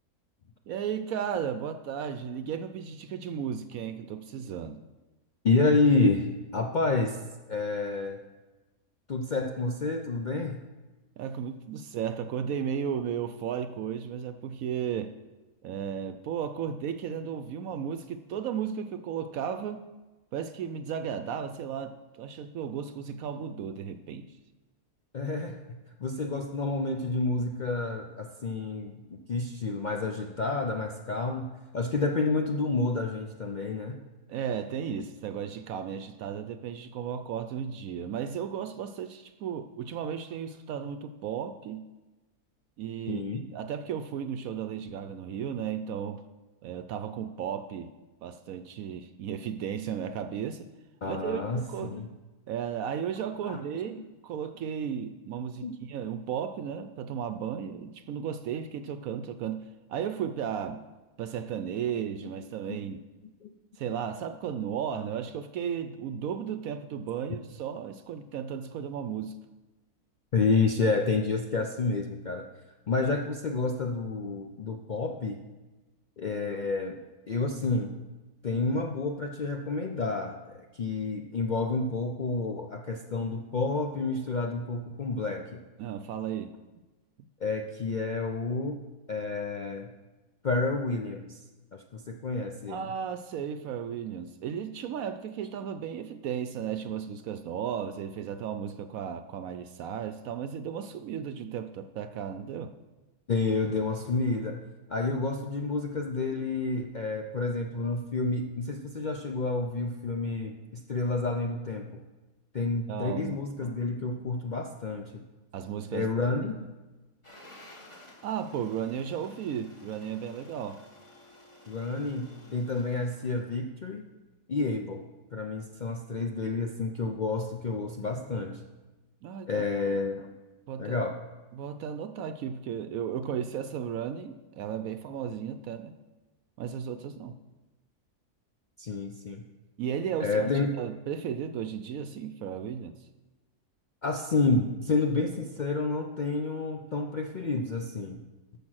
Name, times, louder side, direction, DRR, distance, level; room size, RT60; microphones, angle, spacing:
voice 1, 0.7-4.8 11.2-15.1 15.6-19.9 20.3-24.4 34.3-41.8 42.8-46.2 46.6-47.9 48.2-50.7 51.1-51.9 52.5-59.6 59.9-60.8 61.2-63.0 63.8-69.4 85.8-86.5 92.7-102.7 112.9-113.4 115.5-116.1 118.2-120.8 129.2-129.6 130.7-131.1 131.5-136.0 136.6-137.4 139.8-143.1, right 8 dB, 70° right, 10 dB, 0.9 m, -34 dB
voice 2, 5.4-7.2 7.5-8.2 9.1-10.6 25.1-34.0 43.1-43.4 51.0-52.1 53.4-53.6 55.6-55.7 62.7-62.8 63.4-63.5 70.3-72.5 72.9-75.4 76.2-77.0 77.3-78.0 78.4-85.6 87.4-88.8 89.1-89.9 90.4-91.4 91.7-92.9 103.3-104.6 104.9-112.0 112.5-115.2 115.9-116.7 121.7-124.1 124.5-125.0 125.3-128.6 129.5-130.3 130.8-131.2 138.8-139.4 140.2-140.7 144.0-148.2, left 3 dB, 80° left, 4 dB, 0.4 m, -29 dB
sound 1, 117.2-123.7, left 1 dB, 20° left, 1.6 m, -54 dB
13.5 x 5.3 x 6.3 m, 1.2 s
omnidirectional pair, 1.6 m